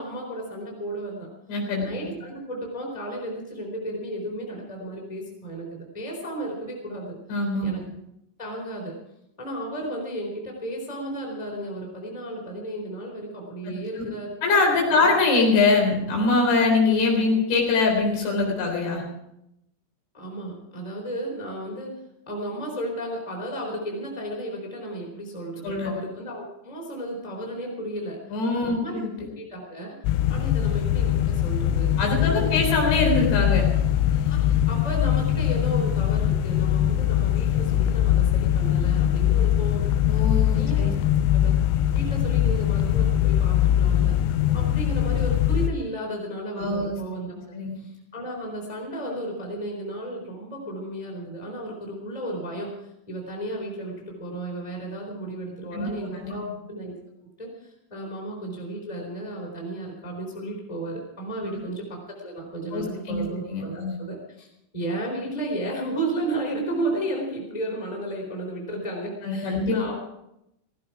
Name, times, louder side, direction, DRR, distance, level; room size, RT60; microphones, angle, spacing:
voice 1, 0.0-1.3 1.8-7.2 7.6-7.8 8.4-8.9 9.4-14.3 14.9-15.0 20.1-28.2 28.6-29.0 29.4-30.0 30.3-32.6 34.6-39.9 40.5-40.9 41.3-41.6 41.9-44.2 44.5-52.7 53.1-56.9 57.4-64.5 64.7-69.9, right 1 dB, 5° left, -1 dB, 3.5 m, -33 dB
voice 2, 1.5-1.8 7.3-7.7 14.0-14.1 14.4-19.0 25.6-25.9 28.3-29.3 32.0-33.7 40.1-40.9 46.6-47.0 47.5-47.8 55.7-55.9 56.2-56.4 62.7-63.2 63.5-64.0 69.2-69.8, left 3 dB, 70° left, 0 dB, 6.1 m, -23 dB
sound 1, 30.0-45.7, left 11 dB, 90° left, 3.2 m, -22 dB
16.5 x 15.5 x 4.9 m, 0.83 s
omnidirectional pair, 5.4 m